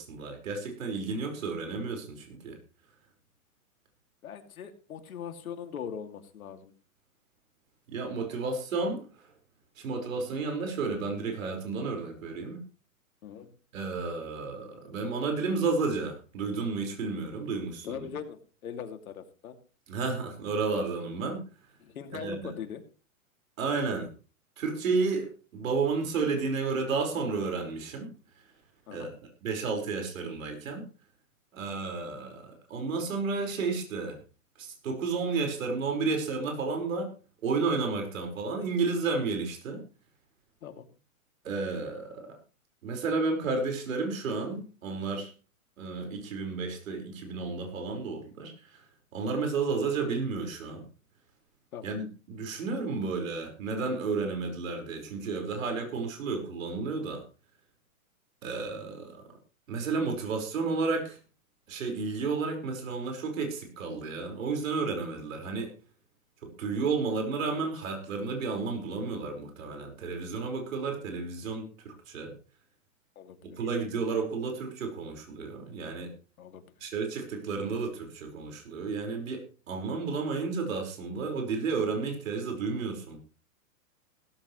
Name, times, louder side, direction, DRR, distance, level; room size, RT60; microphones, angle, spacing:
voice 1, 0.0-2.6 7.9-9.3 9.8-12.6 13.7-18.1 19.9-21.5 22.1-22.5 23.6-24.1 24.6-28.1 28.9-29.2 29.4-30.8 31.5-34.2 34.6-37.1 37.4-39.8 41.4-42.4 42.8-45.3 45.8-48.8 49.1-50.8 51.8-57.2 58.4-59.2 59.7-61.2 61.7-65.7 66.4-72.3 73.6-76.1 76.8-83.2, right 4 dB, 65° right, 3 dB, 5.3 m, -32 dB
voice 2, 4.2-6.7 13.2-13.5 17.8-19.6 21.8-22.8 28.9-29.1 40.6-40.9 51.7-51.9 73.2-73.6 76.4-76.6, left 8 dB, 80° left, 6 dB, 2.8 m, -41 dB
16.5 x 14.5 x 3.3 m, 0.35 s
hypercardioid pair, 175°, 42 cm